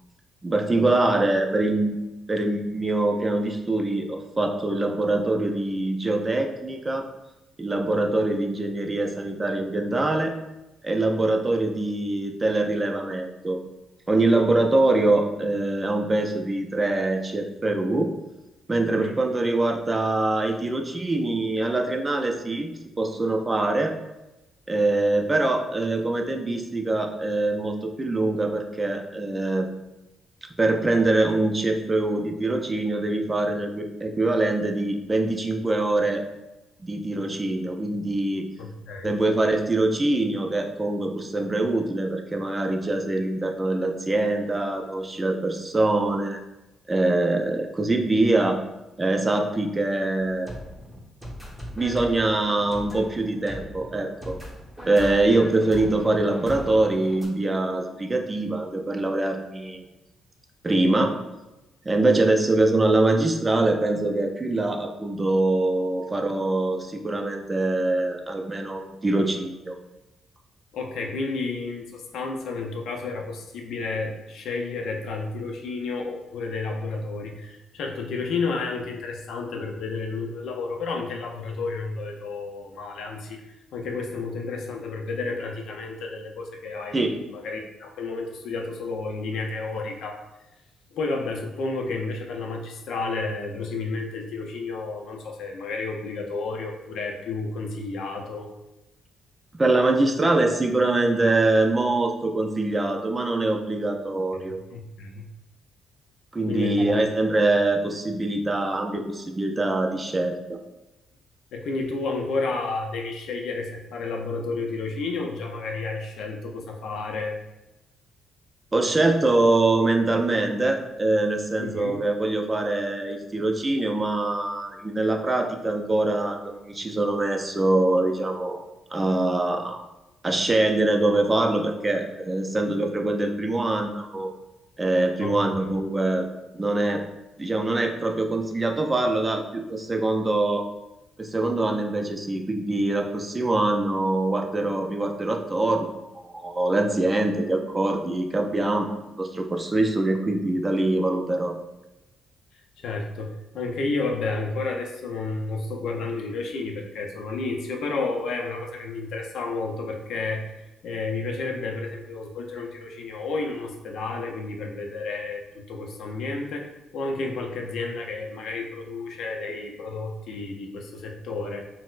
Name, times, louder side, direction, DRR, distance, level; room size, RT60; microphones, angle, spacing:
voice 1, 0.4-2.0 2.3-7.1 7.6-10.3 10.8-13.6 14.1-18.1 18.7-22.7 23.0-23.9 24.7-29.7 30.6-36.2 36.8-38.5 39.0-46.4 46.9-48.6 49.0-50.5 51.7-54.3 54.9-59.8 60.6-61.2 61.9-69.8 86.9-87.1 99.5-104.6 106.3-110.6 118.7-129.8 130.2-134.3 134.8-136.3 136.5-137.0 137.4-140.7 141.2-145.9 146.2-151.5, right 2 dB, 20° right, 3 dB, 0.4 m, -24 dB
voice 2, 38.6-39.2 70.7-90.2 90.9-98.5 104.3-105.2 106.5-107.0 111.5-117.4 121.6-122.0 135.2-135.7 152.8-171.6, left 3 dB, 75° left, 2 dB, 0.5 m, -31 dB
sound 1, 50.2-57.3, equal, 5° right, 0.9 m, -39 dB
4.0 x 2.0 x 2.4 m, 0.98 s
cardioid pair, 90°, 0 cm